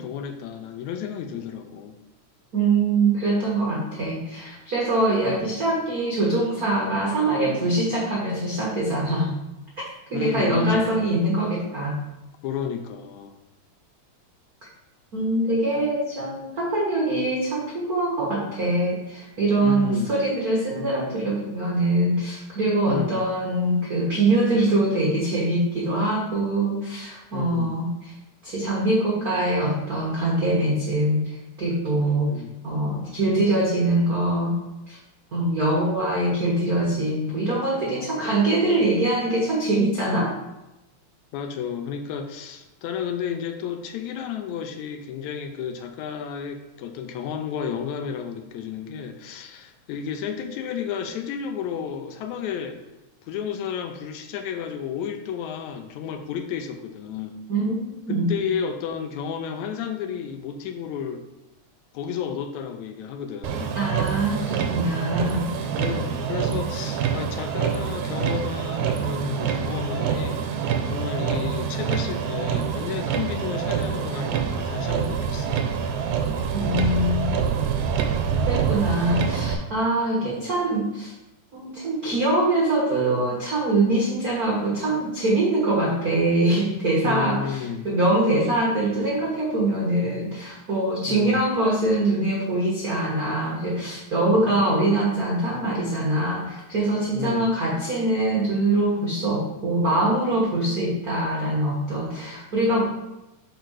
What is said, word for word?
덩원했다. 난 이런 생각이 들더라고. 음 그랬던 것 같아. 그래서 이야기 시작이 조종사가 사막에 불시착하면서 시작되잖아. 그게 다 음 맞아. 연관성이 있는 거겠다. 그러니까. 음 되게 좀 상상력이 참 풍부한 것 같아. 이런 음. 스토리들을 쓰는 사람들을 보면은. 그리고 음. 어떤 그 비유들도 되게 재미있기도 하고 어 음. 지 장미꽃과의 어떤 관계 맺음 그리고 음. 어 길들여지는 거 음 여우와의 길들여짐 뭐 이런 것들이 참 관계들을 얘기하는 게 참 재밌잖아? 맞아. 그러니까 나는 근데 이제 또 책이라는 것이 굉장히 그 작가의 어떤 경험과 영감이라고 느껴지는 게 이게 생텍쥐페리가 실질적으로 사막에 부정사랑 불을 시작해가지고 오 일 동안 정말 고립돼 있었거든. 음. 그때의 어떤 경험의 환상들이 이 모티브를 거기서 얻었다라고 얘기를 하거든. 아 그렇구나. 그래서 아, 작가가 경험한 어떤 경험들이 정말 이 책을 쓸 때 굉장히 큰 비중을 차지하는구나라는 걸 다시 한번 느꼈어. 음. 그랬구나. 아 이게 참 어 참 귀여우면서도 참 의미심장하고 참 재밌는 것 같아. 이 대사 그 음, 명대사들도 생각해 보면은 뭐 "중요한 음, 것은 눈에 보이지 않아." 그 여우가 어린 왕자한테 한 말이잖아. 그래서 "진정한 음, 가치는 눈으로 볼 수 없고 마음으로 볼 수 있다."라는 어떤 우리가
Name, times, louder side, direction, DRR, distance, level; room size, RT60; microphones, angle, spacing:
voice 1, 0.0-2.0 5.2-5.5 10.1-11.1 12.4-13.3 19.6-20.2 22.9-23.3 27.3-27.8 32.3-32.6 41.3-52.8 53.2-57.4 58.1-61.2 61.9-63.8 65.7-75.7 80.2-80.4 87.0-87.9 91.1-91.5 94.4-94.7 97.1-97.6, left 7 dB, 80° left, 6 dB, 1.9 m, -32 dB
voice 2, 2.5-9.3 10.1-12.0 15.1-28.1 28.4-32.3 32.6-34.6 34.9-35.0 35.3-40.3 57.5-58.3 63.7-65.5 76.5-77.3 78.5-81.1 81.5-102.8, right 2 dB, 70° right, -4 dB, 0.8 m, -23 dB
Motor vehicle (road), 63.4-79.5, right 7 dB, 85° right, 2.2 m, -26 dB
5.0 x 4.6 x 6.2 m, 0.95 s
omnidirectional pair, 3.5 m